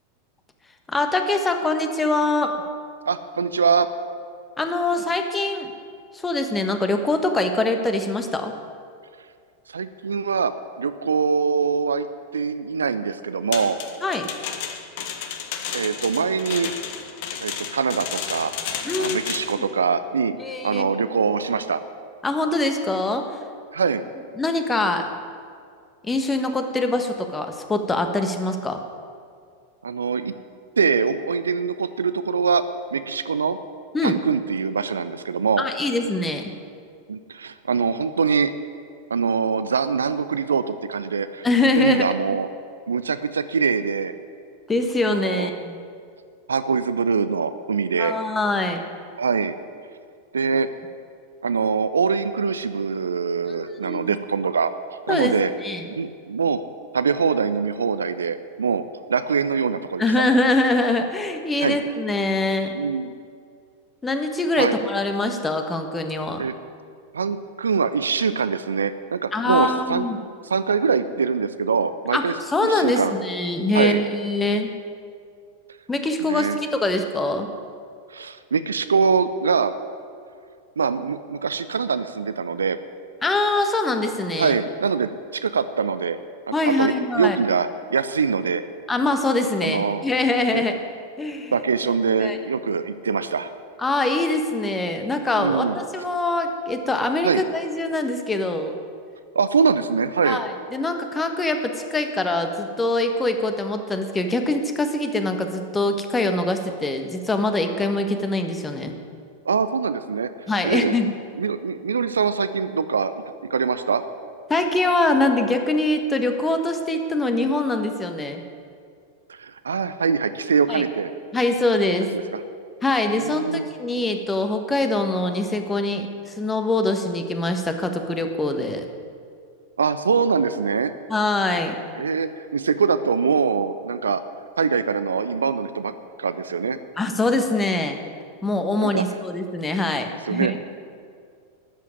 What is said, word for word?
あ、たけしさん、こんにちは。あ、こんにちは。あの、最近、そうですね、なんか旅行とか行かれたりしました？最近は旅行は行っていないんですけども、はい。えっと、前に、えっと、カナダとか、メキシコとかに、あの、旅行をしました。あ、本当ですか？はい。何か印象に残ってる場所とか、スポットあったりしますか？あの、行って思い出に残ってるところは、メキシコのカンクうん。ンっていう場所なんですけどあ、いいも、ですね。あの、本当に、あの、ザ・南国リゾートっていう感じで、海がもう、むちゃくちゃ綺麗で、ですよね。ターコイズブルーの海で、ははい。で、あの、オールインクルーシブなので、ほとんどが。い。そうですなので、ね。んもう食べ放題、飲み放題で、もう楽園のようなところでした。いいですはい。ね。何日ぐらい泊まられました、関空には？で、パンクンはいっしゅうかんですね。なんかもう3、あさんかいぐらい行ってるんですけど、毎回あ。あ、そうなん1週ですね。間。はい。へえ。メキシコが好きとで、かですか？メキシコが、まあ、む昔カナダに住んでたので、ああー、そうなんですね。はい。なので近かったので、あ、あはいはいと料金はい。が安いので、あ、まあそうですあね。へへの、バケーションへへ。でよく行ってました。ああ、いいですね。なんか、うん。私も、えっと、アメリカ在はい。住なんですけど、あ、そうなんですね。はい。はい。で、なんか、関空やっぱ近いから、ずっと行こう行こうって思ってたんですけど、逆に近すぎて、なんかずっと機会を逃してて、実はまだ一回も行けてないんですよね。あ、そうなんですね。はえ、い。みの、みみのりさんは最近どっか行かれました？最近は、なんで逆に、えっと、旅行として行ったのは日本なんですよね。あ、はいはい。帰省を兼ねはい。はい、てそうです。ですか？はい。で、その時に、えっと、北海道のニセコにスノーボードしに行きました、家族旅行で。あ、そうなんですね。はい。えー、ニセコだともう、なんか、海外からのインバウンドの人ばっかですよね。あ、そうですね。もう主にそうですね。はですよい。ね。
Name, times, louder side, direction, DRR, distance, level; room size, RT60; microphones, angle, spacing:
voice 1, 0.9-2.5 4.6-5.7 6.1-8.5 14.0-14.3 18.8-19.2 19.5-19.7 20.4-20.9 22.2-23.3 24.4-25.1 26.0-28.8 33.9-34.2 35.6-36.5 41.4-42.0 42.3-42.4 44.7-45.8 48.0-48.8 53.7-54.1 55.1-55.3 55.6-55.8 60.0-62.7 64.0-66.4 69.3-70.2 72.1-74.7 75.9-77.5 83.2-84.6 86.5-87.4 88.9-90.8 91.2-91.5 92.2-92.4 93.8-95.6 95.9-98.7 100.2-108.9 110.5-111.1 114.5-118.4 120.7-120.8 121.3-122.1 122.8-128.9 131.1-131.7 137.0-138.0 138.4-140.6, left 2 dB, 15° left, 6 dB, 1.4 m, -23 dB
voice 2, 3.1-3.9 9.7-12.1 12.3-13.8 15.7-16.7 17.4-18.5 19.0-20.4 20.6-21.8 23.7-24.0 29.8-30.3 30.8-32.6 32.9-33.6 34.0-35.6 37.1-38.5 39.1-41.5 41.7-42.5 42.9-44.1 45.0-45.5 46.5-48.1 49.2-49.6 50.3-50.7 51.4-54.7 55.1-55.5 56.0-56.6 56.9-58.8 59.1-60.3 61.6-61.8 62.7-63.1 64.5-64.7 66.4-66.5 67.1-70.1 70.5-72.3 72.6-73.1 73.7-74.0 76.2-76.6 78.1-79.7 80.8-82.8 84.4-86.2 86.5-88.6 89.6-90.0 90.5-90.6 91.5-93.5 95.4-95.8 97.2-97.4 99.3-100.4 109.5-110.3 110.6-110.9 111.4-113.2 113.5-114.0 119.3-121.1 122.0-122.4 123.1-123.7 129.8-130.9 131.9-134.2 134.6-135.9 136.2-136.8 138.8-139.0 140.2-140.5, right 5 dB, 70° right, 12 dB, 0.5 m, -23 dB
sound 1, 13.5-19.6, left 8 dB, 50° left, 1.3 m, -32 dB
12.5 x 8.4 x 9.6 m, 2.3 s
figure-of-eight pair, 90°, 0 cm